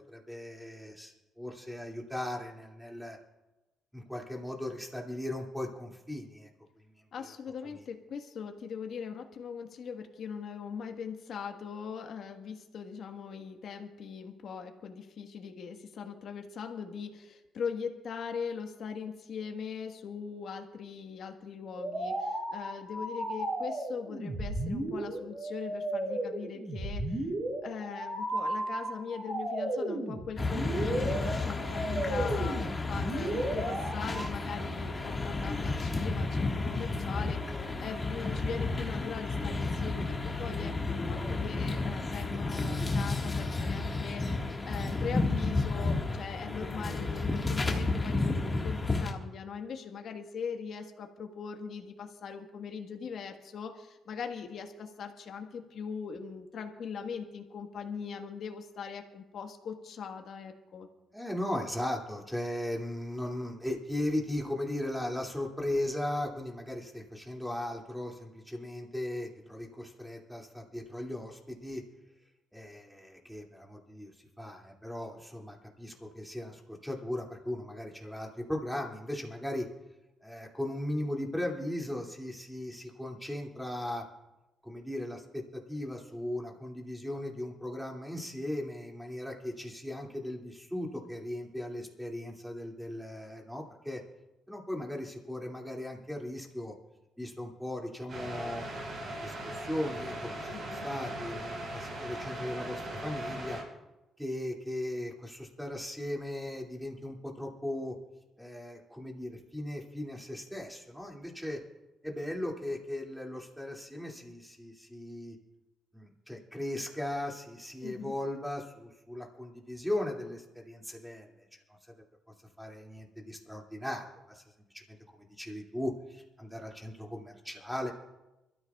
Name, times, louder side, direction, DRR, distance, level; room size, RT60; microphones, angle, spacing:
voice 1, 0.1-3.2 3.9-6.5 7.2-7.3 7.7-7.9 61.1-71.8 72.5-74.1 74.4-79.7 80.2-84.0 84.6-94.0 94.5-96.7 97.2-98.7 99.1-103.6 104.2-108.0 108.4-111.6 112.0-115.4 115.9-121.3 122.6-124.4 124.7-127.9, left 1 dB, ahead, 0 dB, 2.5 m, -37 dB
voice 2, 7.1-27.3 27.6-60.9 100.5-100.6 117.8-118.1, left 6 dB, 65° left, 4 dB, 1.5 m, -41 dB
sound 1, 21.8-34.3, right 1 dB, 35° right, 5.3 m, -34 dB
sound 2, 30.4-49.1, left 3 dB, 25° left, 1.7 m, -32 dB
sound 3, 98.1-103.6, right 1 dB, 55° right, 4.8 m, -39 dB
25.5 x 13.5 x 2.4 m, 1.0 s
cardioid pair, 90°, 0 cm